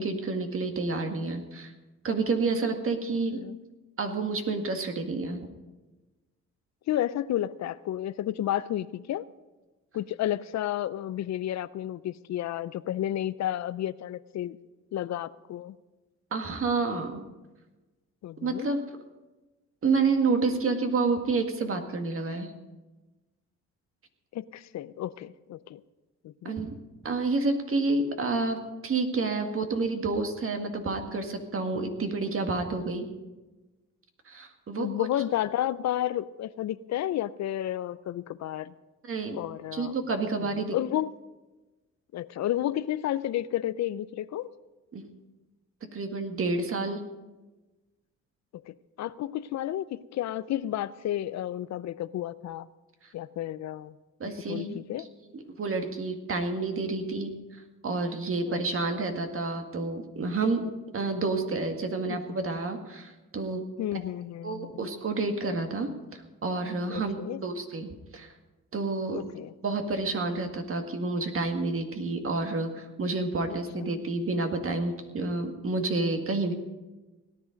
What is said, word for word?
Communicate करने के लिए तैयार नहीं है। कभी-कभी ऐसा लगता है कि अब वो मुझ में इंटरेस्टेड ही नहीं है। क्यों ऐसा क्यों लगता है आपको? ऐसा कुछ बात हुई थी क्या? कुछ अलग सा बिहेवियर आपने नोटिस किया जो पहले नहीं था, अभी अचानक से लगा आपको? अ, हाँ, हम्म। मतलब मैंने नोटिस किया कि वो अब अपनी एक्स से बात करने लगा है। एक्स से? ओके। ओके। हम्म। अन अ, ये सब कि अ, ठीक है, वो तो मेरी दोस्त है, मैं तो बात कर सकता हूँ, इतनी बड़ी क्या बात हो गई। वो कुछ बहुत ज्यादा बार ऐसा दिखता है या फिर कभी कभार? नहीं, और मुझे तो अ, कभी-कभार ही और दिखता वो, है। अच्छा, और वो कितने साल से डेट कर रहे थे एक दूसरे को? तकरीबन डेढ़ साल। ओके। आपको कुछ मालूम है कि क्या, किस बात से अ, उनका ब्रेकअप हुआ था, या फिर अ, बस कुछ और यही चीजें? कि वो लड़की टाइम नहीं दे रही थी और ये परेशान रहता था। तो हम अ, दोस्त है, जैसा मैंने आपको बताया। तो हम्म हम्म पहले हम्म वो हम्म। उसको डेट कर रहा था और हम ओके। दोस्त थे। तो ओके। बहुत परेशान रहता था कि वो मुझे टाइम नहीं देती और मुझे इम्पोर्टेंस नहीं अच्छा। देती, बिना बताए मुझ- अ, मुझे कहीं भी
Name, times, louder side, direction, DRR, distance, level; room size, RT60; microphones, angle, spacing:
voice 1, 0.0-1.7 2.0-3.4 4.0-5.5 16.3-17.2 18.4-18.8 19.8-22.5 26.4-26.7 27.0-33.1 34.3-35.1 39.0-39.4 39.7-40.7 44.9-45.0 45.9-47.0 54.2-55.1 55.3-57.3 57.8-60.6 60.9-63.7 63.9-64.0 64.4-65.9 66.4-68.3 68.7-69.2 69.6-76.5, right 3 dB, 45° right, 5 dB, 2.0 m, -29 dB
voice 2, 6.9-9.2 9.9-14.6 14.9-15.7 18.2-18.7 24.3-25.8 26.2-26.6 34.8-38.7 39.3-40.0 40.5-41.1 42.1-44.5 48.5-52.7 53.1-53.9 54.5-55.1 58.5-58.6 59.2-59.3 62.1-62.2 63.8-64.9 66.9-67.4 69.1-69.5 73.5-73.9, left 12 dB, 65° left, 16 dB, 0.5 m, -32 dB
17.5 x 10.5 x 5.2 m, 1.1 s
cardioid pair, 90°, 30 cm